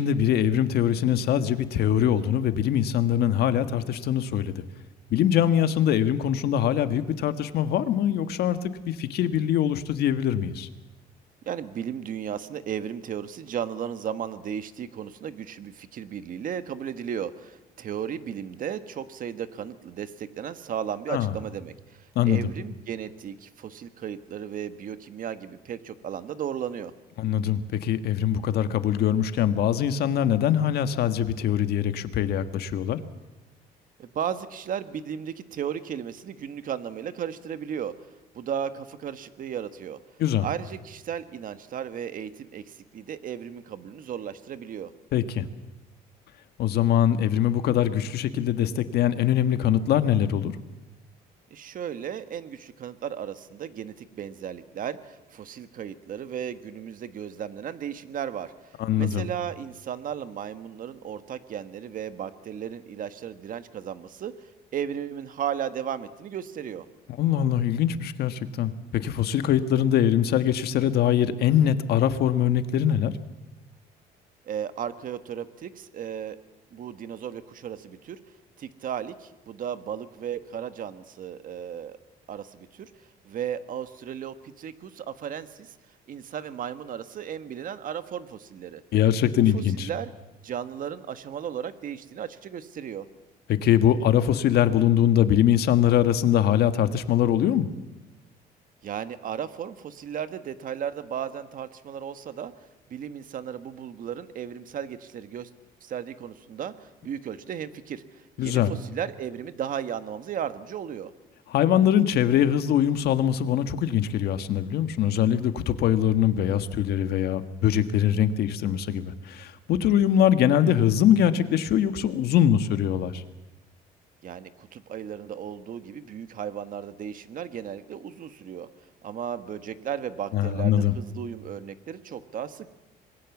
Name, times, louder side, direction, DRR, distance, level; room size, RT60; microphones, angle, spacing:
voice 1, 0.0-4.6 5.1-8.6 8.8-10.7 21.1-21.3 22.1-22.4 27.2-33.0 40.2-40.5 45.1-45.4 46.6-50.5 58.8-59.3 67.2-73.1 88.9-89.9 93.5-97.7 108.4-108.7 111.5-123.2 130.3-130.9, left 10 dB, 70° left, 10 dB, 1.6 m, -23 dB
voice 2, 11.4-26.9 34.0-37.9 38.3-40.0 40.4-44.9 51.5-66.9 74.5-76.4 76.7-78.2 78.6-82.0 82.3-82.9 83.2-85.8 86.1-88.8 89.4-90.1 90.4-93.1 98.8-102.5 102.9-105.5 105.8-111.1 124.2-128.7 129.0-132.7, right 9 dB, 55° right, 11 dB, 1.5 m, -35 dB
26.5 x 21.0 x 7.3 m, 1.0 s
cardioid pair, 110°, 17 cm